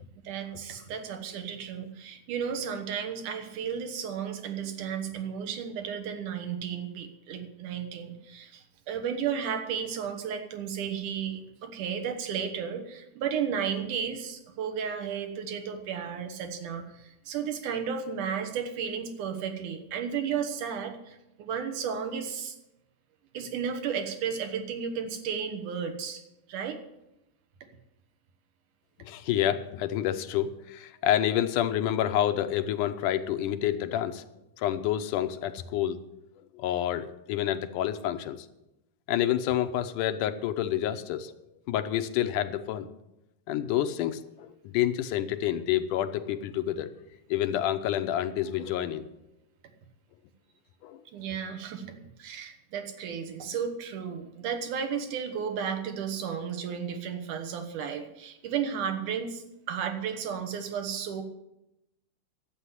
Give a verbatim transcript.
That's that's absolutely true. You know, sometimes I feel these songs understands emotion better than nineteen pe- like nineteen. Uh, when you're happy, songs like Tumse Hi, okay, that's later. But in nineties, Ho Gaya Hai, Tujhe To Pyar, Sajna. So this kind of match that feelings perfectly. And when you're sad, one song is is enough to express everything you can stay in words, right? Yeah, I think that's true. And even some remember how the everyone tried to imitate the dance from those songs at school or even at the college functions. And even some of us were the total disasters, but we still had the fun. And those things didn't just entertain, they brought the people together. Even the uncle and the aunties will join in. Yeah, that's crazy. So true. That's why we still go back to those songs during different phases of life. Even heartbreaks, heartbreak songs is was so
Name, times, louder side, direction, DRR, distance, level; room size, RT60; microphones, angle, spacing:
voice 1, 0.2-22.6 23.3-26.2 26.5-26.8 51.1-61.2, right 7 dB, 75° right, 6 dB, 2.8 m, -33 dB
voice 2, 29.0-34.2 34.6-36.0 36.5-38.5 39.1-41.3 41.7-42.9 43.5-46.9 47.3-49.1 50.8-51.0, left 11 dB, 80° left, 9 dB, 2.3 m, -28 dB
11.5 x 8.3 x 9.7 m, 0.90 s
omnidirectional pair, 3.6 m